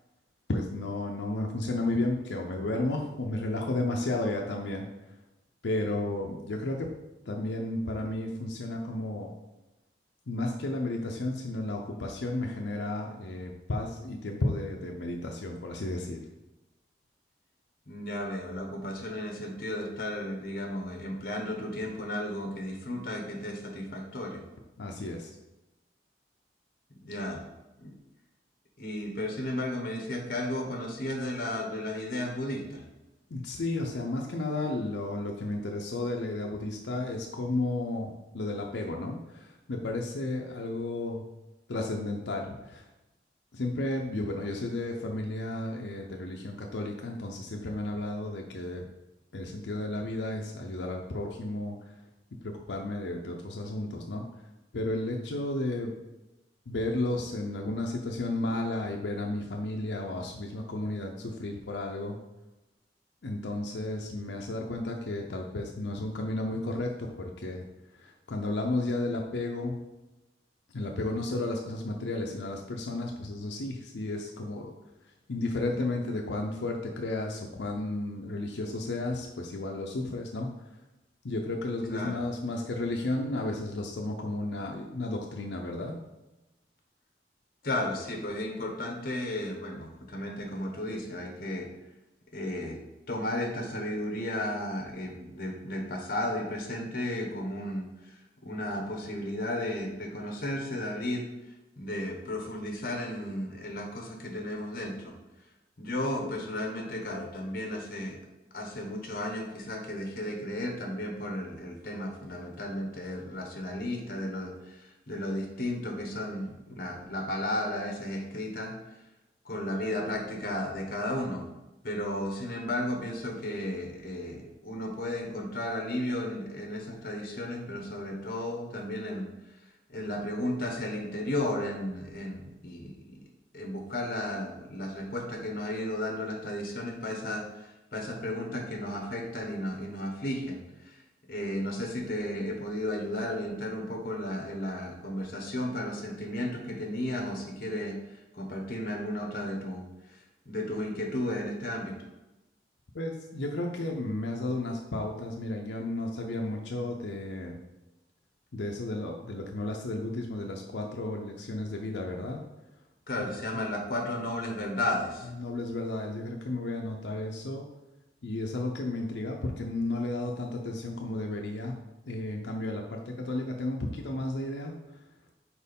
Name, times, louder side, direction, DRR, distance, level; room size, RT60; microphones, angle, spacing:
voice 1, 0.5-4.9 5.6-6.9 7.3-9.3 10.3-16.2 24.8-25.4 33.3-41.2 41.7-42.9 43.5-48.9 49.3-51.9 52.4-54.3 54.7-55.9 56.7-62.2 63.2-67.6 67.9-69.8 70.7-74.7 75.3-80.5 81.2-86.0 152.9-157.6 158.5-162.4 163.2-163.3 165.4-167.6 168.2-171.7 172.1-174.7, left 2 dB, 85° left, 1 dB, 0.6 m, -33 dB
voice 2, 17.9-24.4 27.0-27.4 27.8-27.9 28.8-32.8 81.9-82.2 87.6-91.7 92.3-92.8 93.1-101.3 101.8-105.1 105.8-108.2 108.5-118.7 119.4-121.5 121.8-129.3 129.9-133.2 133.5-141.0 141.3-148.0 148.3-149.8 150.4-151.9 163.1-165.3, left 1 dB, 55° left, 1 dB, 1.2 m, -34 dB
4.4 x 4.4 x 5.3 m, 1.0 s
head